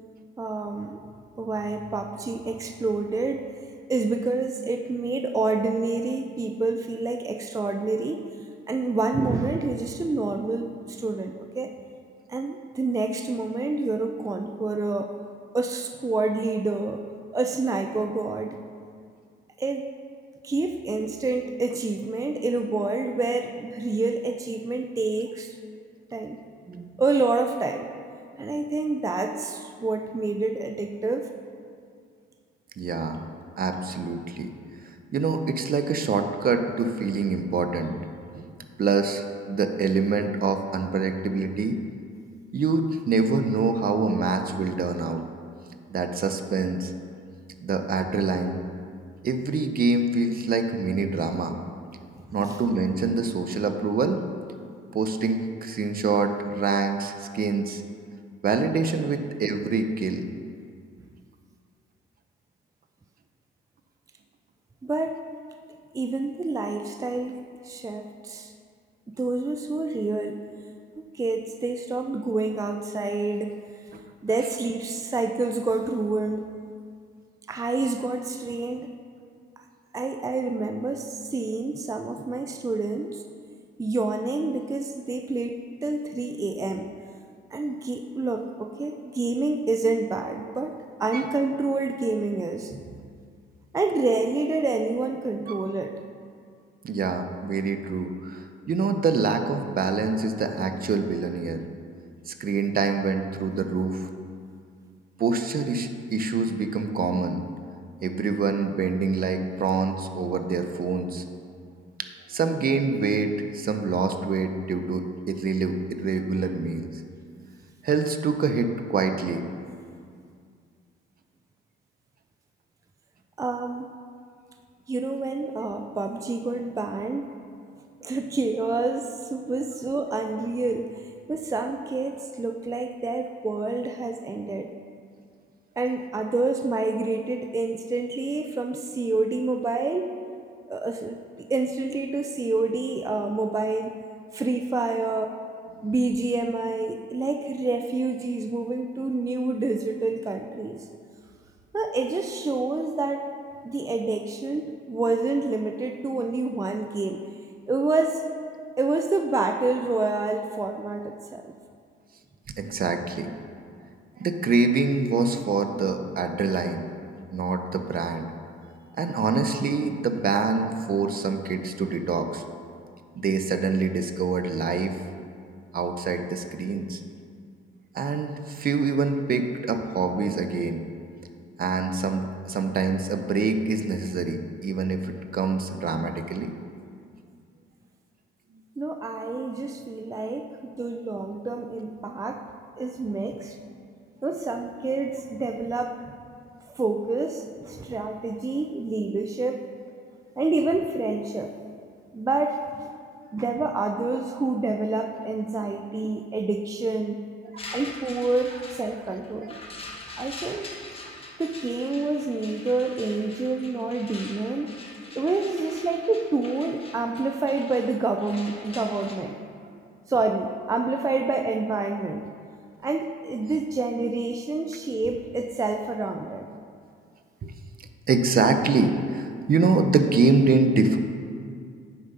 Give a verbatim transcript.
um, why P U B G exploded is because it made ordinary people feel like extraordinary. And one moment you're just a normal student, okay? And the next moment you're a conqueror, a squad leader, a sniper god. It gave instant achievement in a world where real achievement takes time, a lot of time. And I think that's what made it addictive. Yeah, absolutely. You know, it's like a shortcut to feeling important. Plus, the element of unpredictability. You never know how a match will turn out. That suspense, the adrenaline. Every game feels like mini drama. Not to mention the social approval, posting screenshot, ranks, skins, validation with every kill. But even the lifestyle shifts, those were so real. Kids, they stopped going outside, their sleep cycles got ruined, eyes got strained. I, I remember seeing some of my students yawning because they played till three a m. And ga- look, okay, gaming isn't bad, but uncontrolled gaming is. And rarely did anyone control it. Yeah, very true. You know, the lack of balance is the actual villain here. Screen time went through the roof. Posture is- issues become common. Everyone bending like prawns over their phones. Some gained weight, some lost weight due to irrele- irregular meals. Health took a hit quietly. Um, you know, when uh, P U B G got banned, the chaos was so unreal. But some kids look like their world has ended, and others migrated instantly from C O D mobile, uh, instantly to C O D uh, mobile, Free Fire, B G M I, like refugees moving to new digital countries. Well, it just shows that the addiction wasn't limited to only one game. It was it was the battle royale format itself. Exactly. The craving was for the adrenaline, not the brand. And honestly, the ban forced some kids to detox. They suddenly discovered life outside the screens. And few even picked up hobbies again. And some sometimes a break is necessary, even if it comes dramatically. No, I just feel like the long term impact is mixed. No, some kids develop focus, strategy, leadership, and even friendship. But there were others who developed anxiety, addiction, and poor self control. I think the game was neither angel nor demon. It was just like a tool amplified by the government. government. Sorry, amplified by environment. And the generation shaped itself around it. Exactly. You know, the game didn't def-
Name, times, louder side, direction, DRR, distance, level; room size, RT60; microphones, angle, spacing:
voice 1, 0.4-1.0 1.4-3.5 3.9-8.2 8.7-11.7 12.3-15.1 15.5-17.0 17.3-18.6 19.6-19.8 20.4-25.6 26.1-26.4 26.7-27.9 28.4-31.3 52.4-52.6 64.8-65.2 65.9-68.5 69.1-70.4 71.0-73.5 74.2-76.5 77.5-78.9 79.9-83.2 83.8-86.9 87.5-92.8 93.7-95.9 123.4-123.9 124.9-127.3 128.0-134.7 135.8-140.2 140.7-141.2 141.5-143.9 144.3-145.3 145.8-150.9 151.7-153.2 153.6-157.2 157.7-158.2 158.8-161.5 188.8-192.4 192.8-193.6 194.2-195.9 196.7-199.6 200.4-201.5 202.1-202.6 203.3-207.2 207.7-209.5 210.2-210.7 211.4-214.7 215.2-219.4 220.1-222.3 222.8-226.5, right 3 dB, 15° right, 6 dB, 0.4 m, -28 dB
voice 2, 32.8-33.2 33.6-34.5 35.1-38.1 38.3-38.5 38.8-41.8 42.5-45.2 45.9-46.9 47.6-48.6 49.2-51.6 52.3-54.2 54.9-57.8 58.4-60.2 91.1-91.2 95.5-95.7 96.8-101.6 102.3-104.1 105.2-107.4 108.0-111.2 112.3-116.9 117.8-119.4 162.6-163.3 164.2-166.8 167.3-168.3 168.9-172.4 173.2-175.0 175.7-177.0 177.9-180.8 181.6-186.5 205.6-205.7 207.7-207.8 209.5-209.6 227.4-227.5 228.1-231.0, right 4 dB, 50° right, 8 dB, 0.7 m, -25 dB
sound 1, 207.6-219.2, left 2 dB, 30° left, 1.2 m, -43 dB
8.4 x 5.2 x 5.6 m, 2.2 s
cardioid pair, 90°, 20 cm